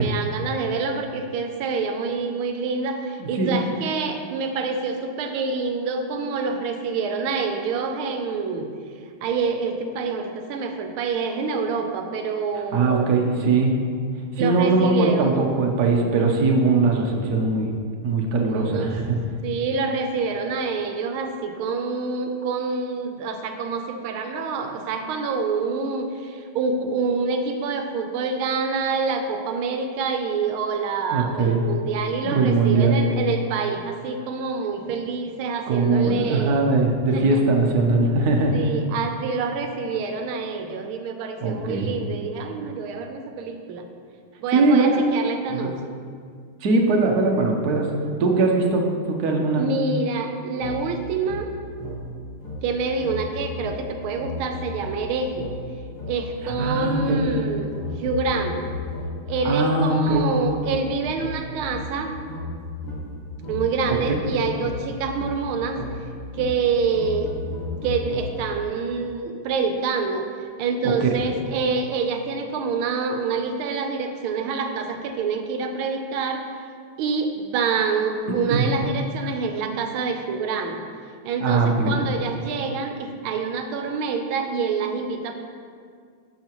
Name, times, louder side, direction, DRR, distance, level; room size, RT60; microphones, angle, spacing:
voice 1, 0.0-8.7 9.2-13.1 14.4-15.5 18.5-18.9 19.4-36.6 37.1-37.4 38.5-43.9 44.4-45.7 49.6-51.5 52.6-55.5 56.0-58.6 59.2-62.2 63.5-65.8 66.3-67.3 67.8-76.5 77.0-80.8 81.2-85.3, right 4 dB, 85° right, 5 dB, 1.5 m, -26 dB
voice 2, 3.2-3.5 12.7-13.7 14.4-17.7 18.0-19.2 31.1-31.6 32.2-33.0 35.7-38.5 41.4-41.9 44.5-45.0 45.5-45.7 46.6-47.9 48.2-49.6 56.4-57.2 59.4-60.3 64.1-64.2 71.0-71.1 78.5-78.7 81.4-81.9, right 3 dB, 55° right, 1 dB, 1.3 m, -20 dB
sound 1, 50.6-59.3 60.0-68.7, left 2 dB, 25° left, 1.2 m, -34 dB
12.0 x 5.7 x 3.0 m, 2.1 s
omnidirectional pair, 2.2 m